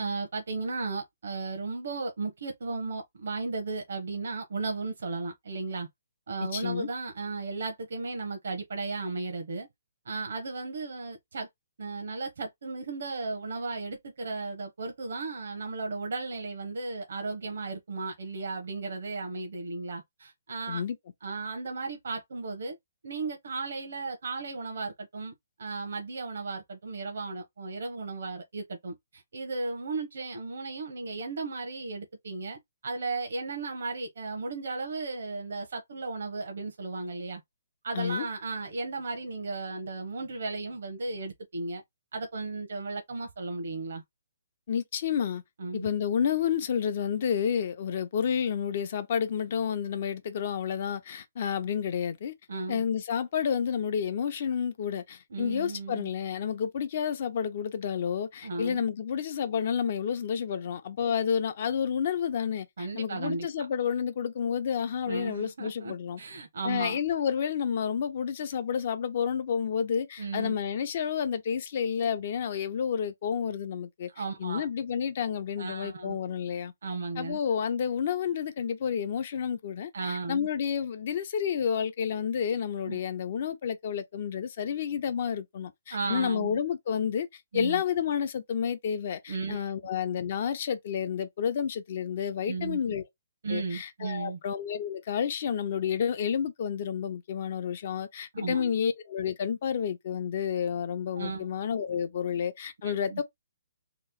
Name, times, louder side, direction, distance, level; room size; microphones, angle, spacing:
voice 1, 0.0-5.9 6.3-9.7 10.0-11.5 11.8-20.8 21.2-22.8 23.0-25.3 25.6-37.4 37.8-41.8 42.1-44.0 45.6-45.9 52.5-52.9 55.3-56.1 58.4-58.8 62.8-63.5 65.0-67.0 70.2-70.6 74.1-74.7 75.6-76.2 76.8-77.4 79.9-80.5 82.8-83.0 85.9-86.6 87.5-87.8 89.3-89.7 92.5-92.8 93.4-94.4 98.3-98.7 101.2-101.5 102.8-103.2, right 3 dB, 70° right, 0.8 m, -35 dB
voice 2, 6.5-6.9 20.7-21.0 37.9-38.3 44.7-45.4 45.7-52.3 52.7-66.2 66.6-74.1 74.4-76.7 77.2-87.3 87.5-93.0 93.5-103.2, left 7 dB, 45° left, 0.5 m, -30 dB
2.9 x 2.0 x 3.6 m
hypercardioid pair, 160°, 0 cm